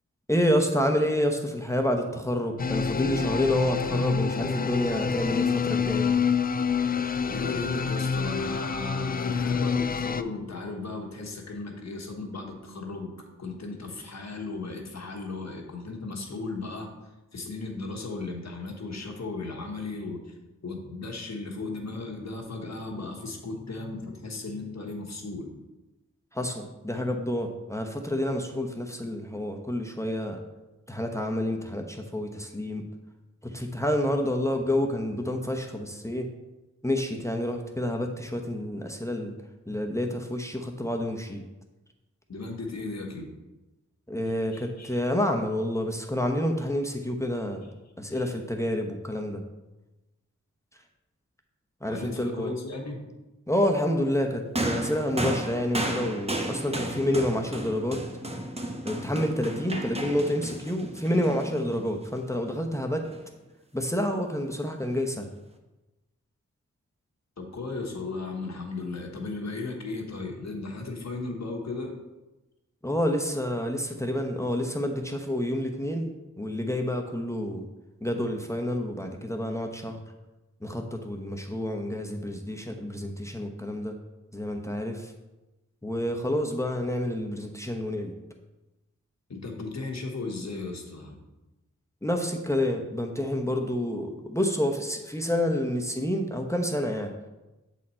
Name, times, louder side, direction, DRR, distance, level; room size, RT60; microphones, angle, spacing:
voice 1, 0.3-6.1 26.3-30.4 30.9-32.8 33.4-36.3 36.8-39.3 39.7-41.4 44.1-47.7 48.0-49.4 51.8-52.5 53.5-58.0 58.8-63.0 63.7-65.3 72.8-76.1 76.4-77.6 78.0-80.0 80.6-84.0 84.3-85.1 85.8-88.1 92.0-97.1, left 1 dB, 10° left, 2 dB, 0.8 m, -28 dB
sound 1, 2.6-10.2, left 6 dB, 30° left, 0.4 m, -27 dB
voice 2, 7.2-13.1 13.4-16.9 17.3-20.3 20.6-25.5 42.3-43.4 44.5-45.0 48.1-48.3 51.9-53.0 67.4-71.9 89.3-91.2, left 3 dB, 60° left, 2 dB, 1.2 m, -36 dB
sound 2, 54.5-62.1 63.0-63.2, right 1 dB, 20° right, 0.9 m, -33 dB
7.3 x 4.3 x 4.3 m, 1.1 s
cardioid pair, 45°, 30 cm